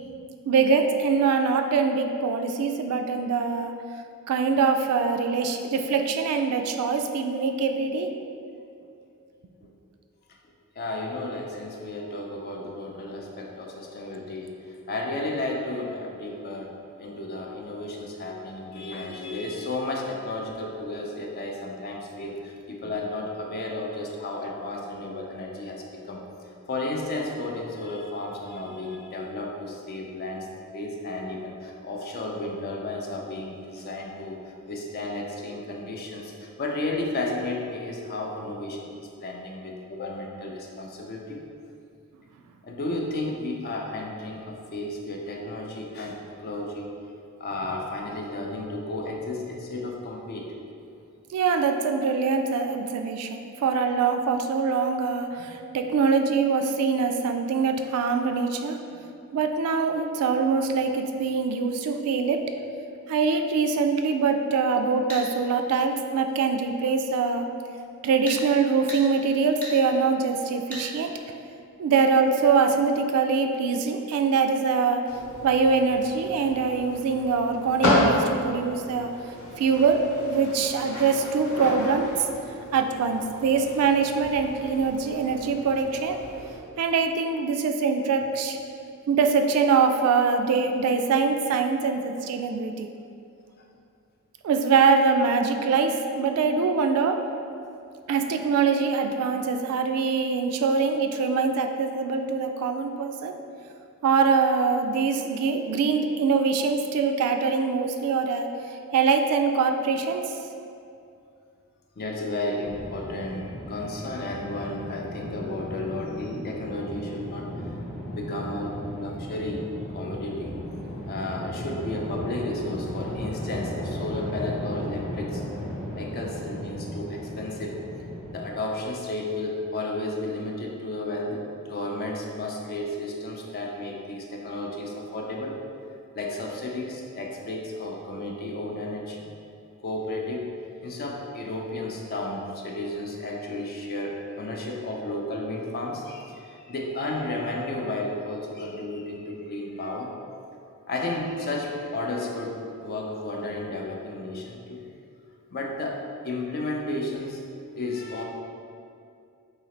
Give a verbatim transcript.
begets in uh, not in big policies but in the kind of uh, relation, reflection and the choice we make every day. Yeah, you know, like since we have talked about the broader aspect of sustainability, I really like to dive deeper into the innovations happening in green energy. There is so much technological progress, yet I sometimes feel people are not aware of just how advanced renewable energy has become. For instance, floating solar farms are now being developed to save land space, and even offshore wind turbines are being designed to withstand extreme conditions. What really fascinates me is how innovation is blending with environmental responsibility. Uh, Do you think we are entering a phase where technology and ecology are finally learning to coexist instead of compete? Yeah, that's a brilliant uh, observation. For a long, for so long, uh, technology was seen as something that harmed nature, but now it's almost like it's being used to heal it. I read recently, but uh, about uh, solar tiles that can replace uh, traditional roofing materials. They are not just efficient; they are also aesthetically pleasing, and there is a bioenergy and uh, using uh, organic waste to produce uh, fuel, which address two problems at once: waste management and clean energy, energy production. And I think this is interac- intersection of uh, de- design, science, and sustainability is where the magic lies. But I do wonder, as technology advances, are we ensuring it remains accessible to the common person, or uh, these ge- green innovations still catering mostly or uh, elites and corporations? That's a very important concern and one I think about a lot. Green technology should not become a luxury commodity. Uh, it should be a public resource. For instance, if solar panel or electric vehicles remains too expensive, the adoption rate will always be limited to a wealthy. Governments must create systems that make these technologies affordable, like subsidies, tax breaks, or community-owned energy cooperative. In some European towns, citizens actually share ownership of local wind farms. They earn revenue while also contributing to clean power. I think such models could work wonder in developing nation too. But the implementations is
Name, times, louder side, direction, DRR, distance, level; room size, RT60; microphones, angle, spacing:
voice 1, 0.5-3.7 4.3-8.1 51.3-58.8 59.3-62.4 63.1-67.4 68.0-71.1 71.8-75.0 75.4-79.1 79.6-82.1 82.7-86.2 86.8-88.6 89.1-92.9 94.4-97.2 98.1-103.3 104.0-108.5 108.9-110.2, right 5 dB, 75° right, 6 dB, 0.3 m, -23 dB
voice 2, 10.8-14.6 14.9-16.7 17.0-26.2 26.7-30.5 30.7-34.4 34.7-41.4 42.6-46.9 47.4-50.5 75.5-75.7 112.0-117.7 118.1-119.6 119.9-120.6 121.0-125.4 125.9-127.8 128.3-135.6 136.1-139.3 139.8-140.5 140.8-150.1 150.9-154.8 155.5-156.0 156.2-157.4 157.8-158.2, left 2 dB, 45° left, 0 dB, 0.4 m, -33 dB
sound 1, 65.1-65.3 68.3-68.4 68.9-69.0 69.6-69.8 70.7-70.9, equal, 10° left, 0.9 m, -35 dB
sound 2, 75.1-86.5, left 1 dB, 75° left, 1.1 m, -31 dB
sound 3, 112.6-128.5, equal, 60° left, 0.9 m, -36 dB
3.8 x 2.8 x 3.1 m, 2.5 s
head